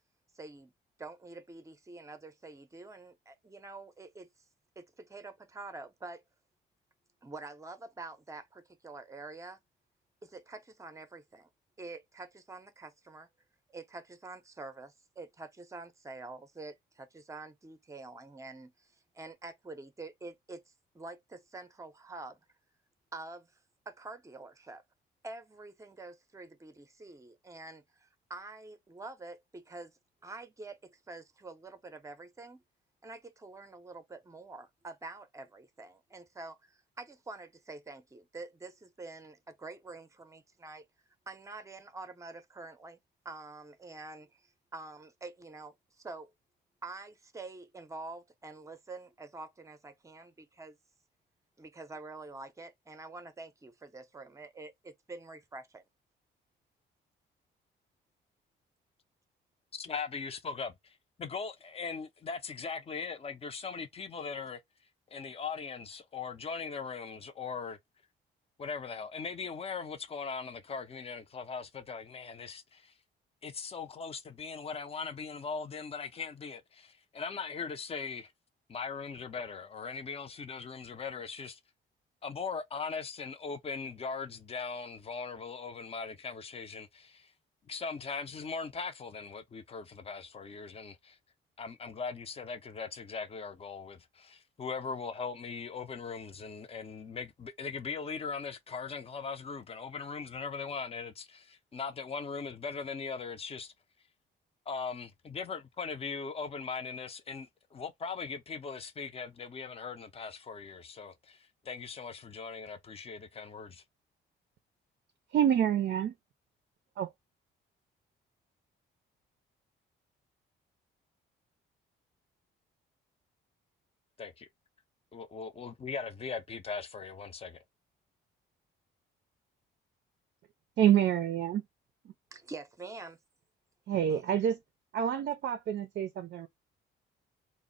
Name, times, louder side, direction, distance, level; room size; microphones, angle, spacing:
voice 1, 0.3-0.7 1.0-4.3 4.8-6.2 7.2-9.6 10.2-11.5 11.8-13.3 13.7-20.6 20.9-22.4 23.1-23.5 23.9-24.8 25.2-32.6 33.0-40.8 41.3-43.0 43.2-44.4 44.7-46.3 46.8-50.8 51.6-55.8 132.3-133.2 134.1-134.2, right 3 dB, 15° right, 0.6 m, -47 dB
voice 2, 59.8-64.6 65.1-67.8 68.6-72.9 73.4-78.3 78.7-81.6 82.2-87.3 87.7-91.2 91.6-103.7 104.7-113.8 124.2-124.5 125.1-127.6, left 5 dB, 30° left, 0.5 m, -40 dB
voice 3, 115.3-116.1 117.0-117.1 130.8-131.6 132.0-132.1 133.9-134.6 134.9-136.5, right 10 dB, 60° right, 0.4 m, -27 dB
2.0 x 2.0 x 3.7 m
cardioid pair, 90°, 20 cm